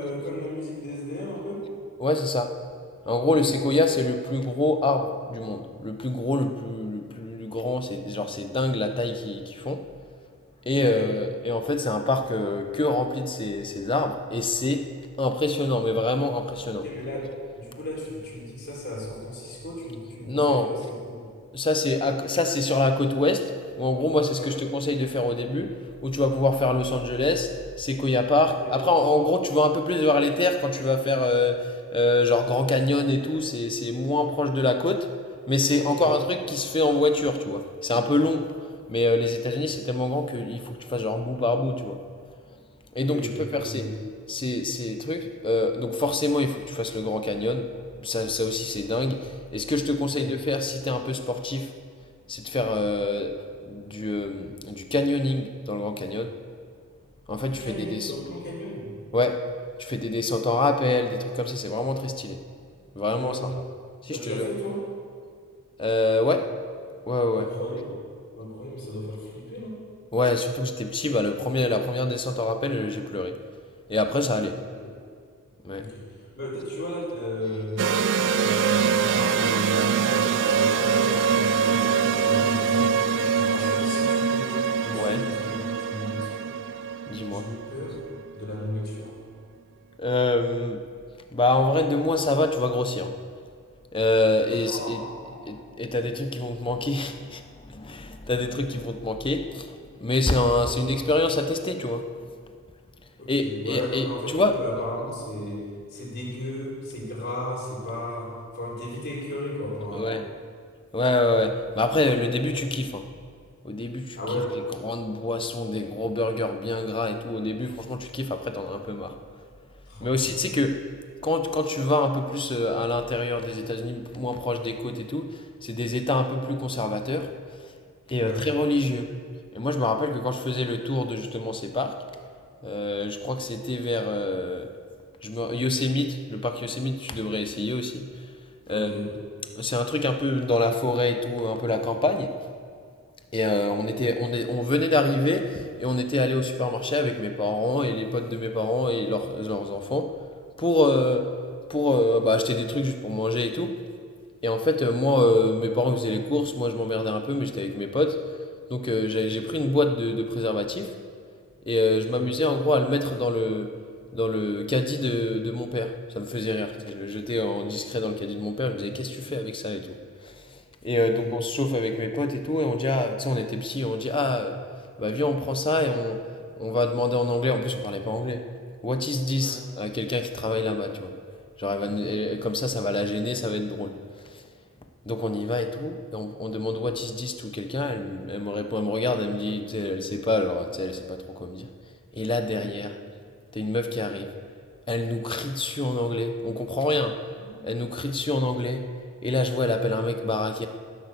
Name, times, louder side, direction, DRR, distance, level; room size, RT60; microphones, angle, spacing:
voice 1, 0.0-1.6 3.3-3.5 10.9-11.1 16.8-21.2 24.4-24.5 28.4-28.7 35.8-36.1 43.0-43.9 50.0-50.3 57.4-58.9 63.1-63.5 64.1-64.8 67.3-68.0 68.4-69.9 74.8-74.9 75.7-76.1 76.3-77.9 78.4-86.3 87.3-88.0 88.3-89.1 94.5-95.7 100.5-100.9 103.2-110.2 114.1-114.6 119.9-120.3 128.1-128.5 138.7-139.1 143.9-144.0 162.1-162.3 171.2-171.3 179.4-179.6 181.8-182.2 192.5-192.7 197.4-197.7, left 1 dB, 50° left, -3 dB, 4.3 m, -34 dB
voice 2, 2.0-2.5 3.1-9.8 10.7-14.8 15.2-16.8 20.3-20.7 21.5-23.5 23.8-27.5 27.8-35.1 35.5-42.0 42.9-43.9 44.3-47.7 48.0-51.7 52.3-53.3 53.7-56.3 57.3-58.1 59.1-59.4 59.8-62.4 62.9-63.5 64.0-64.5 65.8-66.5 67.1-67.5 70.1-73.4 73.9-74.6 75.6-75.8 84.9-85.2 87.1-87.5 90.0-90.8 91.3-93.1 93.9-95.0 95.4-102.0 103.3-104.6 109.9-110.2 110.9-113.1 113.6-114.2 114.8-119.1 120.0-120.8 121.2-127.3 128.1-129.1 129.5-132.0 132.6-134.7 135.2-138.0 138.7-139.1 139.5-142.3 143.3-150.1 150.6-151.3 151.7-153.7 154.4-158.2 158.7-160.9 161.7-163.7 164.1-170.0 170.2-170.3 170.8-174.6 175.0-176.2 176.6-178.4 178.8-181.1 181.6-184.0 185.1-191.7 192.2-192.9 193.5-194.3 194.9-197.2 197.6-198.9 199.2-200.7, left 2 dB, 25° left, 7 dB, 0.9 m, -26 dB
sound 1, 77.8-88.2, right 6 dB, 55° right, 0.5 m, -24 dB
15.0 x 10.5 x 7.0 m, 2.1 s
head